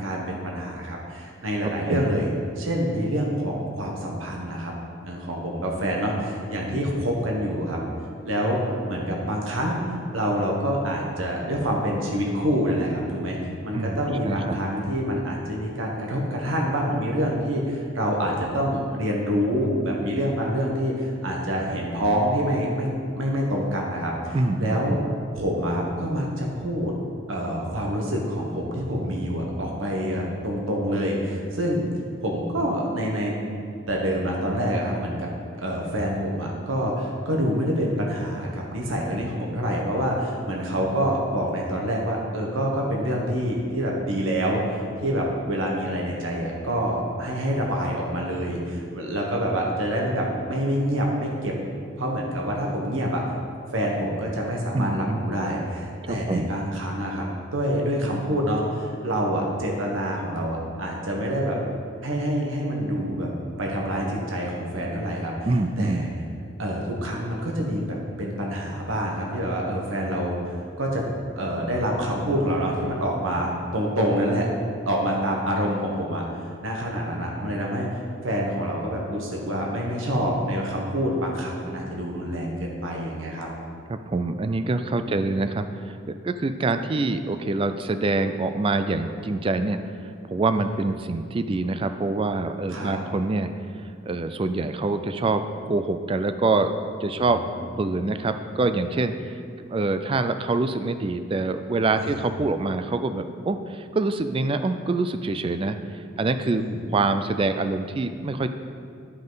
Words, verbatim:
การเป็นปัญหาครับในหลายๆเรื่องเลยเช่นในเรื่องของความสัมพันธ์นะครับของผมกับแฟนเนาะอย่างที่คบกันอยู่ครับแล้วเหมือนกับบางครั้งเราเราก็อาจจะด้วยความเป็นชีวิตคู่นั่นแหละครับถูกไหมมันก็ต้องมีบางครั้งที่มันอาจจะมีการกระทบกระทั่งบ้างมีเรื่องที่เราอาจจะต้องเรียนรู้แบบมีเรื่องบางเรื่องที่อาจจะเห็นพ้องที่ไม่ไม่ไม่ไม่ตรงกันนะครับแล้วผมก็มักจะพูดความรู้สึกของผมที่ผมมีอยู่ออกไปตรงๆเลยซึ่งผมก็ในในแต่เดิมนะตอนแรกครับเหมือนกับแฟนผมอ่ะก็ก็ดูไม่ได้เป็นปัญหากับนิสัยตัวนี้ของผมเท่าไหร่เพราะว่าเหมือนเขาก็บอกในตอนแรกว่าเออก็ก็เป็นเรื่องที่ที่แบบดีแล้วที่แบบเวลามีอะไรในใจอ่ะก็ให้ให้ระบายออกมาเลยแล้วก็แบบว่าจะได้แบบไม่ไม่เงียบไม่เก็บเพราะเหมือนกับว่าถ้าผมเงียบอ่ะแฟนผมก็จะไม่สามารถรับรู้ได้แต่ในบางครั้งอะครับด้วยด้วยคำพูดเนาะเราอะเจตนาของเราอะอาจจะไม่ได้แบบให้ให้ให้มันดูแบบไปทำร้ายจิตใจของแฟนเท่าไหร่ครับแต่เอ่อทุกครั้งมันก็จะมีแบบเป็นปัญหาบ้างครับที่แบบว่าเออแฟนเราก็จะเอ่อได้รับคำพูดของเราเนาะที่มันออกมาตรงๆนั่นแหละออกมาตามอารมณ์ของผมอะณขณะนั้นมันเลยทำให้แฟนของเราก็แบบรู้สึกว่าไม่ไม่ชอบในคำพูดบางครั้งมันอาจจะดูรุนแรงเกินไปอย่างเงี้ยครับครับผมอันนี้ก็เข้าใจเลยนะครับก็คือการที่โอเคเราแสดงออกมาอย่างจริงใจเนี่ยผมว่ามันเป็นสิ่งที่ดีนะครับเพราะว่าเออบางคนเนี่ยเออส่วนใหญ่เขาจะชอบโกหกกันแล้วก็จะชอบปืนนะครับก็อย่างเช่นเออถ้าเขารู้สึกไม่ดีแต่เวลาที่เขาพูดออกมาเขาก็แบบโอ้ก็รู้สึกดีนะโอ้ก็รู้สึกเฉยๆนะอันนั้นคือความแสดงอารมณ์ที่ไม่ค่อย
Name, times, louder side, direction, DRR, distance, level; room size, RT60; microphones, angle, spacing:
voice 1, 0.0-2.3 2.6-4.7 5.1-7.8 8.2-8.6 8.9-13.4 13.6-22.9 23.1-25.0 25.3-26.9 27.3-31.9 32.2-33.3 33.9-35.3 35.5-51.5 52.0-53.2 53.7-57.2 57.5-61.6 62.0-63.3 63.6-65.3 65.8-66.1 66.6-71.0 71.4-74.5 74.9-76.2 76.6-83.5 85.1-85.2 90.5-90.6 92.7-93.0 97.1-97.3 102.0-102.2 106.5-106.8, equal, 85° right, -1 dB, 1.1 m, -26 dB
voice 2, 1.6-2.3 13.7-14.6 24.3-25.0 54.7-55.3 56.0-56.5 65.5-66.2 83.9-86.0 86.2-89.8 90.0-93.5 93.8-96.7 97.0-97.4 97.8-99.4 99.7-106.6 106.9-108.5, right 3 dB, 25° right, 9 dB, 0.3 m, -25 dB
11.5 x 5.3 x 3.9 m, 2.3 s
head